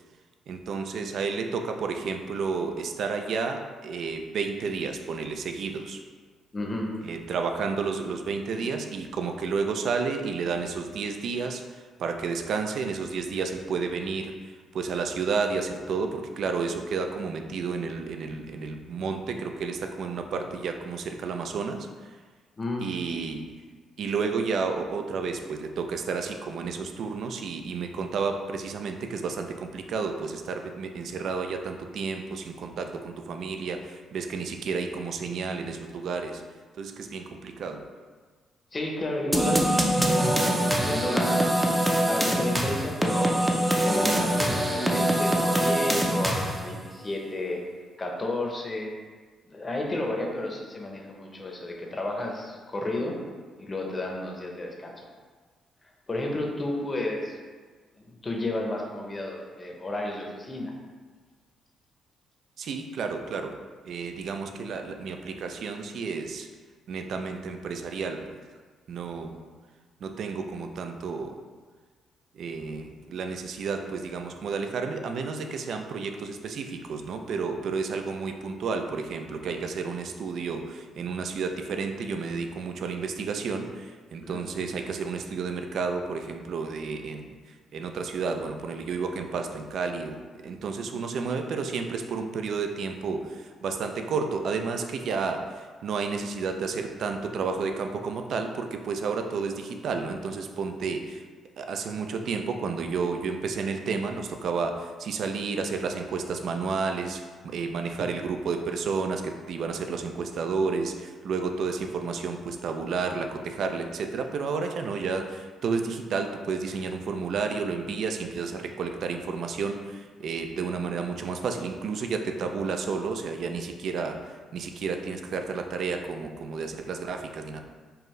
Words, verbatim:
Entonces a él le toca, por ejemplo, estar allá eh, veinte días, ponele seguidos, Ujú. eh, trabajando los, los veinte días y como que luego sale y le dan esos diez días para que descanse. En esos diez días él puede venir pues a la ciudad y hacer todo, porque claro, eso queda como metido en el, en el, en el monte. Creo que él está como en una parte ya como cerca al Amazonas Mm. y, y luego ya o- otra vez pues le toca estar así como en esos turnos y, y me contaba precisamente que es bastante complicado pues estar me- me- encerrado allá tanto tiempo sin contacto con tu familia, ves que ni siquiera hay como señal en esos lugares, entonces que es bien complicado. Sí, claro, igual, bueno, la, la diferencia es entre los meses diez o hasta veintisiete catorce. Ahí te lo varía, pero sí se maneja mucho eso de que trabajas corrido y luego te dan unos días de descanso. Por ejemplo, tú puedes, tú llevas más como vida, eh, horarios de oficina. Sí, claro, claro. Eh, digamos que la- la- mi aplicación sí es netamente empresarial, pues. No, no tengo como tanto eh, la necesidad, pues digamos, como de alejarme, a menos de que sean proyectos específicos, ¿no? Pero, pero es algo muy puntual, por ejemplo, que hay que hacer un estudio en una ciudad diferente. Yo me dedico mucho a la investigación, entonces hay que hacer un estudio de mercado, por ejemplo, de, en, en otra ciudad. Bueno, ponele, yo vivo acá en Pasto, en Cali, entonces uno se mueve, pero siempre es por un periodo de tiempo bastante corto. Además que ya no hay necesidad de hacer tanto trabajo de campo como tal, porque pues ahora todo es digital, ¿no? Entonces ponte, hace mucho tiempo cuando yo, yo empecé en el tema, nos tocaba sí salir, hacer las encuestas manuales, eh, manejar el grupo de personas que iban a ser los encuestadores, luego toda esa información pues tabularla, cotejarla, etcétera. Pero ahora ya no, ya todo es digital, tú puedes diseñar un formulario, lo envías y empiezas a recolectar información eh, de una manera mucho más fácil. Incluso ya te tabula solo, o sea, ya ni siquiera, ni siquiera tienes que darte la tarea como, como de hacer las gráficas ni nada.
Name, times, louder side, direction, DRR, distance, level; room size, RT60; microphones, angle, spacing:
voice 1, 0.5-6.0 7.0-22.1 22.8-23.5 24.0-36.4 36.8-37.9 62.6-63.6 63.8-66.5 66.9-68.4 68.9-69.4 70.0-71.4 72.3-101.2 101.6-127.6, right 5 dB, 65° right, 5 dB, 0.4 m, -31 dB
voice 2, 6.5-6.9 22.6-22.9 38.7-41.5 41.7-43.4 43.8-47.6 48.0-48.9 49.5-53.2 53.6-55.1 56.1-57.4 58.0-60.7 84.2-84.4, left 1 dB, 25° left, 0 dB, 0.7 m, -32 dB
sound 1, 39.3-46.7, right 1 dB, 10° right, 0.5 m, -24 dB
4.5 x 2.6 x 3.1 m, 1.5 s
cardioid pair, 90°, 0 cm